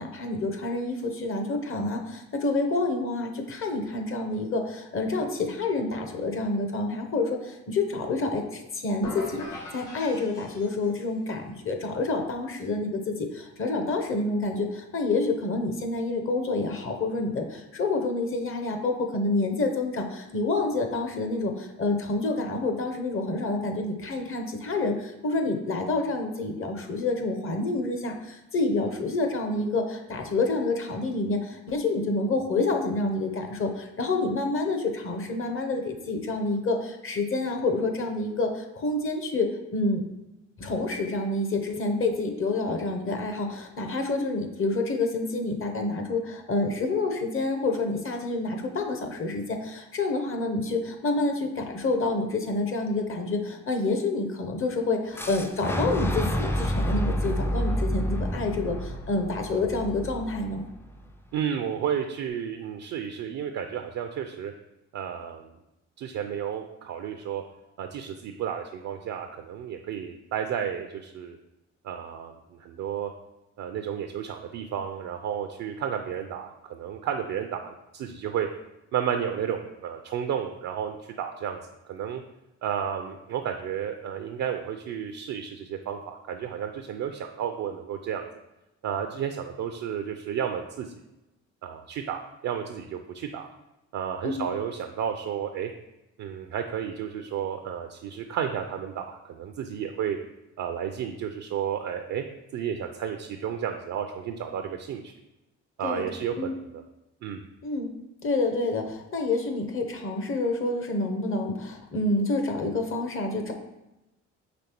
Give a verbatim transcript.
哪怕你就穿着衣服去篮球场啊，那周围逛一逛啊，去看一看这样的一个，呃，这样其他人打球的这样一个状态，或者说你去找一找，哎，之前自己在爱这个打球的时候这种感觉，找一找当时的那个自己，找一找当时的那种感觉。那也许可能你现在因为工作也好，或者说你的生活中的一些压力啊，包括可能年纪的增长，你忘记了当时的那种呃成就感啊，或者当时那种很爽的感觉。你看一看其他人，或者说你来到这样自己比较熟悉的这种环境之下，自己比较熟悉的这样的一个打球的这样的一个场地里面，也许你就能够回想起那样的一个感受，然后你慢慢的去尝试，慢慢的给自己这样的一个时间啊，或者说这样的一个空间去，嗯。重拾这样的一些之前被自己丢掉的这样的一个爱好，哪怕说就是你，比如说这个星期你大概拿出呃十分钟时间，或者说你下期就拿出半个小时的时间，这样的话呢，你去慢慢的去感受到你之前的这样的一个感觉，那也许你可能就是会呃找到你自己之前的那个自己，找到你之前这个爱这个嗯打球的这样的一个状态呢。嗯，我会去嗯试一试，因为感觉好像确实，呃，之前没有考虑说，啊、即使自己不打的情况下，可能也可以待在就是呃很多呃那种野球场的地方，然后去看看别人打，可能看着别人打，自己就会慢慢有那种呃冲动，然后去打这样子。可能呃我感觉呃应该我会去试一试这些方法，感觉好像之前没有想到过能够这样子。啊、之前想的都是就是要么自己。啊、去打，要么自己就不去打，啊、很少有想到说，哎，嗯，还可以，就是说，呃，其实看一下他们打，可能自己也会呃来劲，就是说，哎哎，自己也想参与其中这样子，然后重新找到这个兴趣，啊、也是有可对对。能的，嗯嗯，对的对的。那也许你可以尝试着说，就是能不能，嗯，就是找一个方式啊，就找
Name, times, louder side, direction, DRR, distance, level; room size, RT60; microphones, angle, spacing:
voice 1, 0.0-40.0 40.6-60.7 94.2-94.5 105.8-106.0 106.4-106.6 107.6-107.9 108.2-113.5, left 3 dB, 40° left, 5 dB, 0.8 m, -28 dB
sound 1, 9.0-11.1, left 2 dB, 85° left, 1.2 m, -40 dB
Fire / Explosion, 55.1-61.0, equal, 10° left, 0.3 m, -29 dB
voice 2, 61.3-64.5 64.9-65.5 66.0-67.4 67.8-71.4 71.8-72.3 72.6-73.1 73.6-78.5 78.9-82.2 82.6-88.3 88.8-91.0 91.6-93.5 93.9-95.7 96.2-100.2 100.6-102.2 102.5-105.1 105.8-106.8 107.2-107.4, right 8 dB, 60° right, 6 dB, 0.4 m, -32 dB
5.2 x 3.1 x 2.9 m, 0.95 s
supercardioid pair, 65°, 31 cm